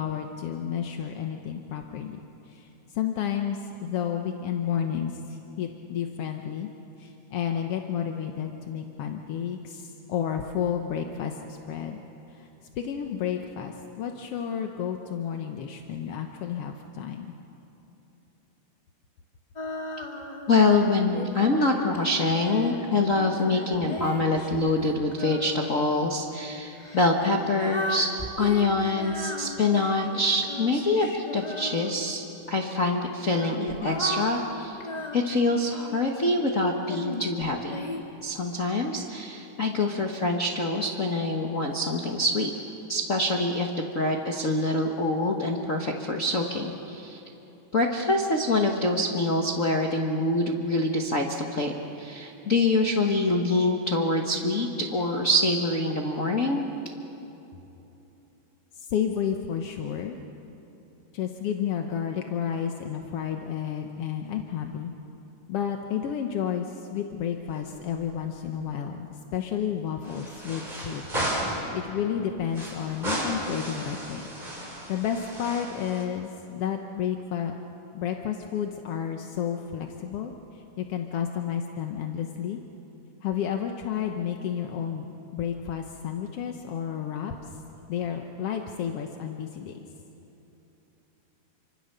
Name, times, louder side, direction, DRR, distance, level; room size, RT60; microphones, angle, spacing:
voice 1, 0.0-2.2 2.5-6.7 7.0-12.0 12.3-12.5 12.7-17.3 58.8-60.2 61.1-64.9 65.5-71.0 71.7-74.3 74.9-77.5 77.9-82.6 83.2-85.1 85.3-87.5 87.9-89.8, left 8 dB, 65° left, 4 dB, 1.6 m, -31 dB
Female singing, 19.6-20.6 21.1-26.0 26.7-32.3 33.1-36.2 36.9-38.0, left 1 dB, 15° left, 1.6 m, -36 dB
voice 2, 20.5-28.1 28.4-32.2 32.5-34.8 35.1-37.8 38.2-42.5 42.9-47.2 47.7-56.7, left 2 dB, 90° left, 1 dB, 0.7 m, -25 dB
sound 1, 67.5-68.2 68.5-68.6 70.0-71.7 72.5-76.0, right 1 dB, 10° right, 5.4 m, -34 dB
29.0 x 25.5 x 6.7 m, 3.0 s
omnidirectional pair, 3.7 m